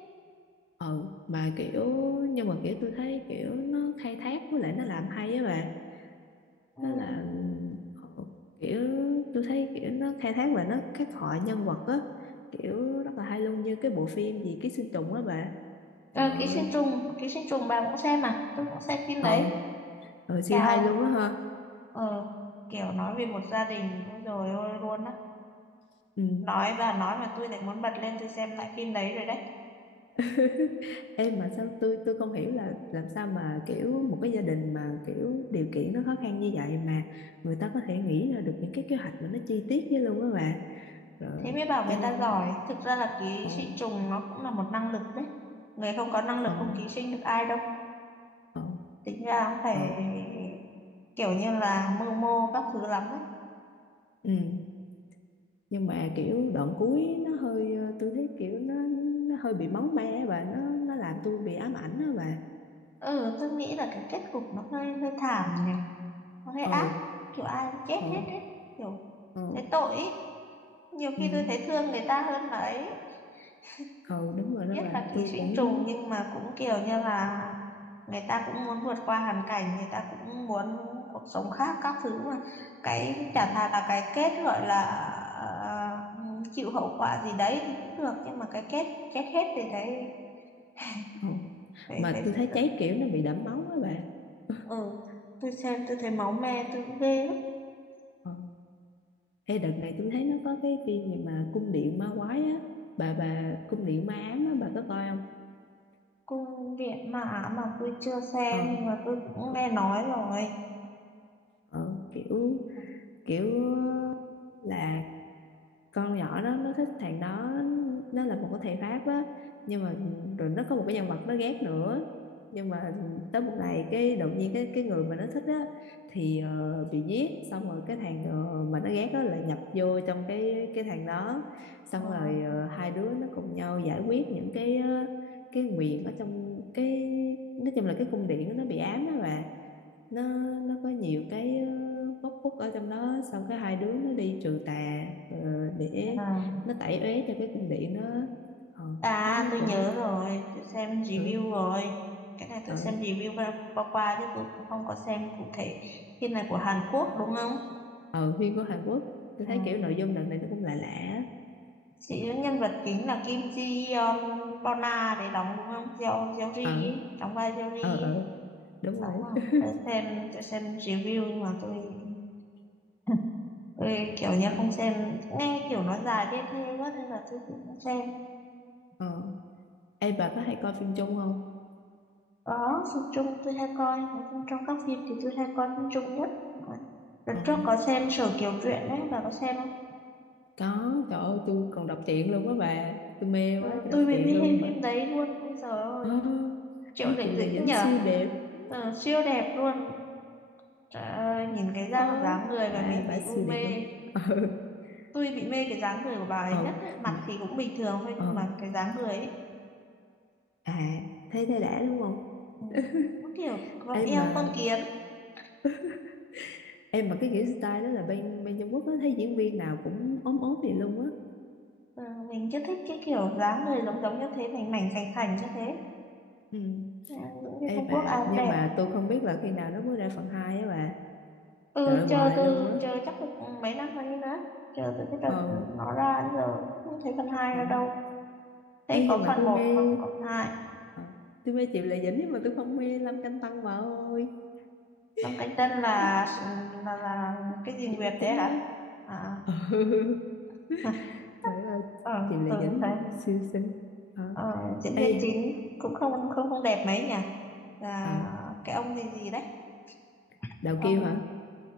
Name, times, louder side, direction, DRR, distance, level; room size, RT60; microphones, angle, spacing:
voice 1, 0.8-5.7 6.8-8.3 8.6-12.0 12.5-15.5 16.1-16.7 19.2-19.5 20.3-21.4 26.2-26.5 30.2-40.9 41.2-41.6 41.9-42.5 43.4-43.8 46.5-46.8 48.5-48.8 49.7-50.4 54.2-54.7 55.7-62.4 66.7-67.0 68.0-68.3 69.4-69.6 71.2-71.5 74.1-75.9 83.3-83.6 91.2-94.1 94.5-94.7 98.2-98.5 99.5-102.6 103.0-105.3 108.5-108.8 111.7-113.0 113.3-115.0 115.9-119.3 119.7-122.1 122.5-135.1 135.5-139.5 140.1-146.2 146.7-148.3 148.8-149.9 151.1-151.4 152.7-153.0 158.1-159.1 159.4-161.3 166.6-167.0 167.8-168.3 168.8-169.8 174.5-174.7 179.0-179.4 180.0-181.4 187.3-187.7 190.6-194.8 196.0-196.6 197.0-198.8 202.0-202.4 202.7-203.8 204.1-204.6 204.9-205.0 206.5-206.8 207.1-207.3 208.2-208.4 210.7-212.2 212.7-213.2 213.5-213.6 213.9-214.5 215.6-221.1 226.5-226.9 227.7-231.0 231.9-232.8 235.3-235.7 237.5-237.8 238.9-240.0 241.0-241.2 241.4-244.3 245.2-245.4 246.0-246.1 247.9-248.6 249.5-250.2 250.7-251.1 251.5-251.9 252.3-253.8 254.2-254.4 255.0-255.2 258.0-258.3 260.6-261.2, left 4 dB, 70° left, 10 dB, 0.4 m, -30 dB
voice 2, 6.8-7.2 16.1-19.5 20.5-20.9 21.9-22.3 22.7-25.2 26.4-29.4 41.4-45.3 45.8-47.6 49.1-50.6 51.2-53.3 63.0-65.8 66.5-66.9 67.3-68.4 68.8-69.0 69.5-70.1 70.9-73.0 73.4-73.9 74.7-77.6 78.1-90.1 90.8-91.1 91.9-92.3 94.7-95.0 95.4-97.4 106.3-110.5 112.5-112.9 132.0-132.4 146.1-146.6 149.0-152.0 152.4-157.6 159.5-159.9 162.0-168.1 169.0-172.2 173.1-173.3 173.8-178.3 182.5-186.8 187.3-189.7 193.6-196.1 197.0-197.9 198.7-200.0 200.9-203.9 205.1-209.3 212.6-212.9 213.4-214.9 222.0-225.8 227.1-228.5 231.7-234.5 234.7-238.0 238.9-239.9 240.2-240.6 245.2-248.5 249.1-249.5 250.8-251.0 251.4-251.5 252.0-253.0 254.4-255.5 255.8-257.3 257.8-259.5 260.4-260.5 260.8-261.2, left 1 dB, 15° left, 4 dB, 0.6 m, -31 dB
10.5 x 4.8 x 7.2 m, 2.2 s
head